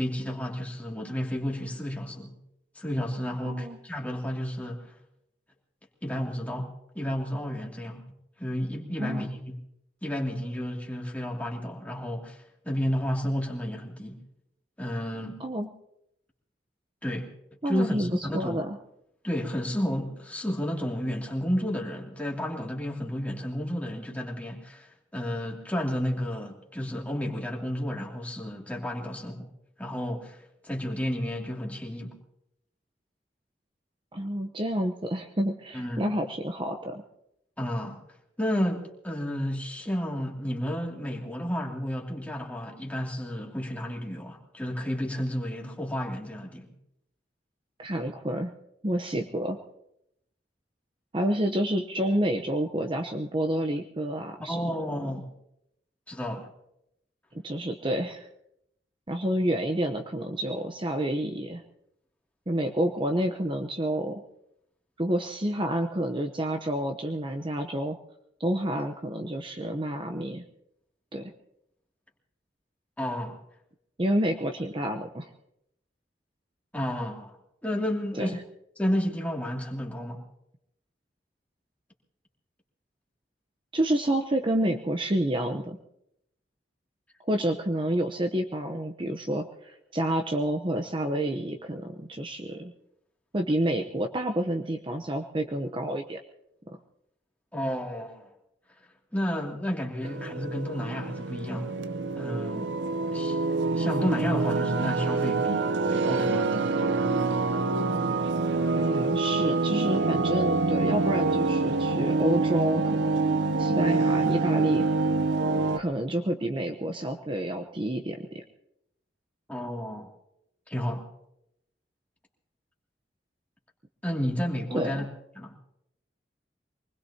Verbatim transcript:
飞机的话，就是我这边飞过去四个小时，四个小时，然后哦，价格的话就是一百五十刀，一百五十澳元这样，就一一百美哦，金，一百美金就就飞到巴厘岛，然后那边的话生活成本也很低，嗯，哦，对，就是很适那还挺不合那种，错的。对，很适合适合那种远程工作的人，在巴厘岛那边有很多远程工作的人就在那边，呃，赚着那个就是欧美国家的工作，然后是在巴厘岛生活，然后在酒店里面就很惬意嘛。哦，这样子，那嗯。还挺好的。啊，那呃，像你们美国的话，如果要度假的话，一般是会去哪里旅游啊？就是可以被称之为后花园这样的地方。坎昆、墨西哥，还有一些就是中美洲国家，什么波多黎各啊，什么哦，知道了。就是对。然后远一点的可能就夏威夷，就美国国内可能就，如果西海岸可能就是加州，就是南加州，东海岸可能就是迈阿密。对，啊因为美国挺大的嘛。啊，那那那些对，在那些地方玩成本高吗？就是消费跟美国是一样的，或者可能有些地方，比如说加州或者夏威夷，可能就是会比美国大部分地方消费更高一点。嗯，哦，那那感觉还是跟东南亚还是不一样的。嗯，像像东南亚的话，就是那消费比比澳洲要低。嗯，是，就是反正对，要不然就是去欧洲，可能西班牙、意大利，可能就会比美国消费要低一点点。哦，挺好的。那你在美国待了几对，年了？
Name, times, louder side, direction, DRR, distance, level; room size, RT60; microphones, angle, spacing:
voice 1, 0.0-2.3 2.7-5.0 6.0-8.0 8.4-9.6 10.0-14.2 14.8-15.4 17.0-17.3 17.7-18.6 19.2-29.5 29.8-32.2 35.7-36.1 37.6-38.0 38.4-46.7 54.5-55.3 56.1-56.5 73.0-73.4 76.7-77.4 77.6-78.4 78.8-80.2 97.5-98.3 99.1-101.8 102.2-102.7 103.1-103.4 103.7-107.0 119.5-120.1 120.7-121.0 124.0-125.1 125.3-125.5, equal, 10° left, -1 dB, 2.6 m, -32 dB
voice 2, 3.4-3.8 9.0-9.3 15.4-15.7 17.6-18.8 34.1-37.0 47.8-48.5 48.8-49.6 51.1-54.7 57.4-58.3 59.1-61.6 62.5-64.2 65.0-67.9 68.4-70.4 71.1-71.3 74.0-75.3 78.2-78.3 83.7-85.8 87.3-92.7 93.3-96.2 96.7-96.8 108.8-113.0 113.6-114.9 115.7-118.4 124.7-125.1, right 1 dB, 30° right, 4 dB, 0.9 m, -29 dB
sound 1, 100.0-115.8, right 3 dB, 90° right, 0.8 m, -26 dB
25.0 x 20.0 x 2.8 m, 0.80 s
head